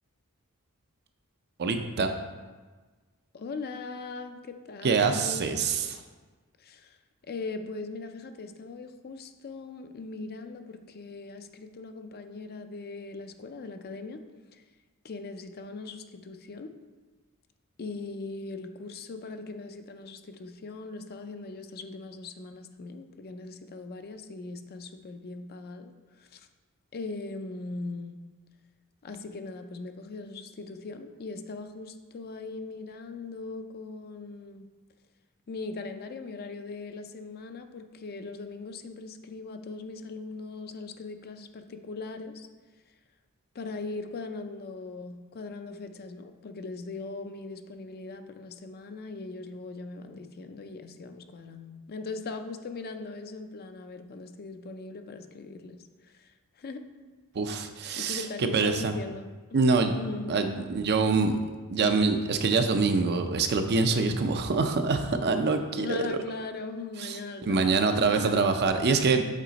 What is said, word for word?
Olita, Hola, ¿qué ¿qué tal? haces? Eh, pues mira, fíjate, estaba hoy justo mirando porque ha escrito una compañera de la escuela, de la academia, que necesitaba una sustitución y el curso para el que necesita una sustitución lo estaba haciendo yo estas últimas dos semanas también, porque han necesitado varias y está súper bien pagado. Em, Así que nada, pues me he cogido esa sustitución y estaba justo ahí mirando con mi calendario, mi horario de la semana, porque los domingos siempre escribo a todos mis alumnos a los que doy clases particulares para ir cuadrando, cuadrando fechas, ¿no? Porque les digo mi disponibilidad para la semana y ellos luego ya me van diciendo y así vamos cuadrando. Entonces estaba justo mirando eso en plan a ver cuándo estoy disponible para escribirles. ¿Y tú qué Uf, qué tal? ¿Qué estás pereza. haciendo? No, Mm. eh, yo ya me- es que ya es domingo, es que lo pienso y es como, no Ah, quiero. claro, mañana al Mañana otra vez a trabajo. trabajar. Y es que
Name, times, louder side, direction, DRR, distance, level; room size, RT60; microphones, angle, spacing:
voice 1, 1.6-2.1 4.8-5.9 57.4-58.9 59.5-59.9 60.3-61.4 61.7-66.1 67.0-67.1 67.4-69.2, right 4 dB, 50° right, 7 dB, 0.5 m, -25 dB
voice 2, 3.3-5.5 5.8-6.0 6.6-7.0 7.3-14.2 14.5-14.6 15.0-16.7 17.8-26.5 26.9-28.2 29.0-34.7 35.5-42.5 43.5-56.3 56.6-56.9 57.9-59.3 59.9-60.4 65.7-68.5, left 3 dB, 45° left, 7 dB, 0.5 m, -40 dB
7.4 x 4.2 x 4.0 m, 1.3 s
head